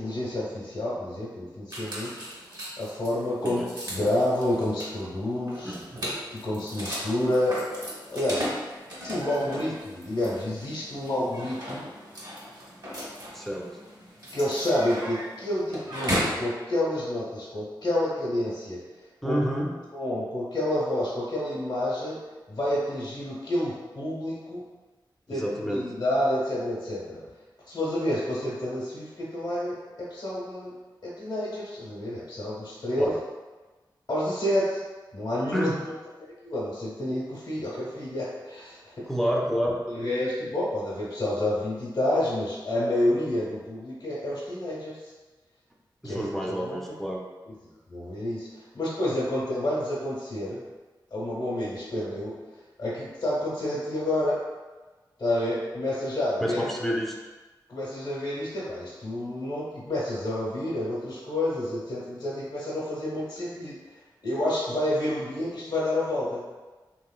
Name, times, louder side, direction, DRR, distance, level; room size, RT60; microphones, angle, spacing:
voice 1, 0.0-2.1 2.8-5.8 6.3-7.5 8.1-8.5 9.0-11.9 14.3-18.8 19.2-19.4 19.9-22.2 22.5-24.6 25.3-27.2 27.7-29.8 30.1-30.7 31.0-33.1 34.1-34.8 35.1-35.9 36.2-38.8 39.9-45.0 46.0-46.8 47.5-47.6 47.9-48.5 48.7-50.6 51.1-52.3 52.8-54.4 55.2-56.7 57.7-63.8 64.2-66.4, left 1 dB, 60° left, -8 dB, 0.9 m, -29 dB
sound 1, 1.7-16.4, equal, 50° right, 1.2 m, -36 dB
voice 2, 5.6-6.0 13.3-13.8 19.2-19.7 25.3-25.9 35.5-35.8 39.1-39.8 46.0-47.2 56.4-57.1, equal, 5° left, -1 dB, 0.5 m, -29 dB
3.0 x 3.0 x 2.3 m, 1.3 s
cardioid pair, 50°, 8 cm